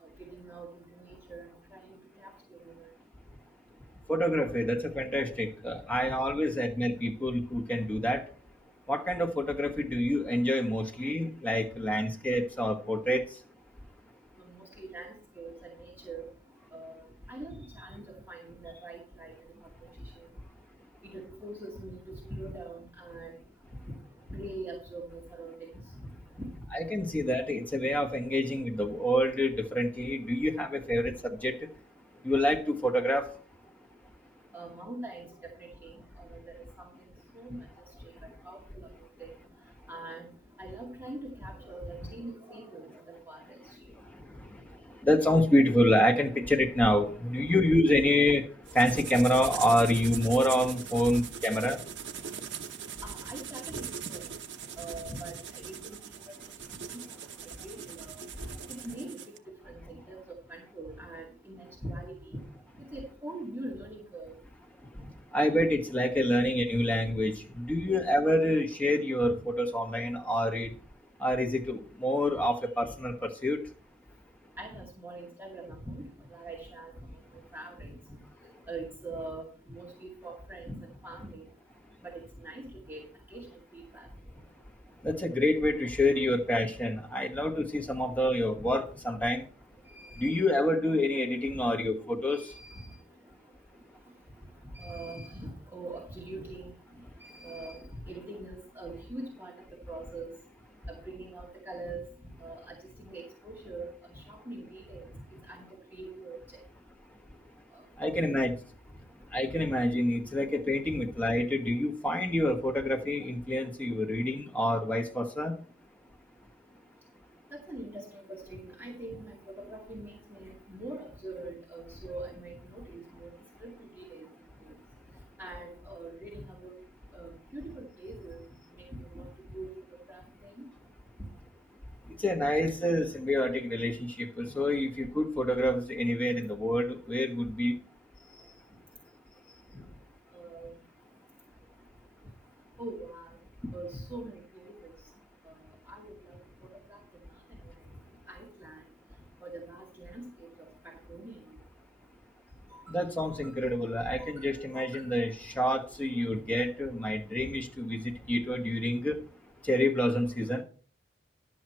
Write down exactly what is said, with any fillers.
getting out into nature and trying to capture the moment. Photography, that's a fantastic. Uh, I always admire people who can do that. What kind of photography do you enjoy mostly, like landscapes or portraits? Uh, mostly landscapes and nature. Uh, I love the challenge of finding the right light and composition. It forces me to slow down and really observe my surroundings. I can see that it's a way of engaging with the world differently. Do you have a favorite subject you like to photograph? Uh, mountains, definitely. Uh, there is something so majestic and powerful about them. And I love trying to capture the changing seasons in the forest. That sounds beautiful. I can picture it now. Do you use any fancy camera or are you more on phone camera? Uh, I started with the phone, uh, but I recently invested in something a D S L R. It made a big difference in terms of control and image quality. It's a whole new learning curve. I bet it's like a learning a new language. Do you ever share your photos online or it or is it more of a personal pursuit? I have a small Instagram account where I share some of my favorites. Uh, it's uh, mostly for friends and family, but it's nice to get occasional feedback. That's a great way to share your passion. I'd love to see some of the your work sometime. Do you ever do any editing or your photos? Uh, oh, absolutely. Uh, Editing is a huge part of the process. Uh, bringing out the colors, uh, adjusting the exposure, uh, sharpening details is another creative check. I can imagine. I can imagine it's like a painting with light. Do you find your photography influence your reading or vice versa? That's an interesting question. I think my photography makes me more observant, uh, so I might notice more descriptive details in things. And uh, reading about uh, beautiful places make me want to go photograph them. It's a nice uh, symbiotic relationship. So, if you could photograph anywhere in the world, where would be? Uh, oh wow, uh, so many places. Uh, I would love to photograph the northern lights in Iceland or the vast landscapes of Patagonia. That sounds incredible. I can just imagine the shots you'd get. My dream is to visit Quito during cherry blossom season.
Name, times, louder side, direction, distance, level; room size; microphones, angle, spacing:
voice 1, 0.3-0.7 1.0-2.9 14.5-16.3 16.7-19.3 20.2-20.3 21.0-23.3 24.3-25.5 26.4-26.5 34.5-35.3 35.8-35.9 36.2-36.4 36.8-36.9 37.3-37.6 38.4-38.9 39.2-39.3 39.9-40.3 40.6-43.6 48.7-48.8 53.0-54.3 54.8-56.0 56.9-57.0 57.6-58.2 58.8-59.2 59.5-60.2 60.5-62.4 62.9-64.3 74.6-76.0 76.3-76.9 77.5-77.9 78.7-81.4 82.0-82.1 82.4-83.0 83.3-83.5 83.7-84.1 90.0-90.3 92.4-92.8 94.7-96.7 97.2-99.5 99.9-100.3 100.9-102.0 102.4-103.9 104.1-105.1 105.5-105.6 105.9-106.4 108.0-108.4 117.7-123.3 123.6-124.2 125.4-126.7 127.1-128.4 128.9-129.3 129.5-129.7 130.1-130.2 130.6-130.7 140.3-140.7 142.8-143.3 143.7-144.9 145.9-146.4 146.9-147.0 148.3-148.8 149.4-150.2 150.6-151.4 152.7-152.8 153.3-153.4 154.2-155.2, right 2 dB, 10° right, 2.3 m, -43 dB
voice 2, 4.1-8.2 8.9-13.2 26.7-31.5 32.2-33.3 45.0-48.4 48.7-51.8 65.3-70.7 71.2-73.6 85.0-89.4 90.2-92.4 108.0-108.5 109.3-115.5 132.2-137.7 152.9-158.0 158.3-159.2 159.7-160.6, left 1 dB, 10° left, 1.4 m, -27 dB
sound 1, 48.7-59.4, right 7 dB, 70° right, 0.9 m, -41 dB
11.5 x 7.7 x 4.4 m
head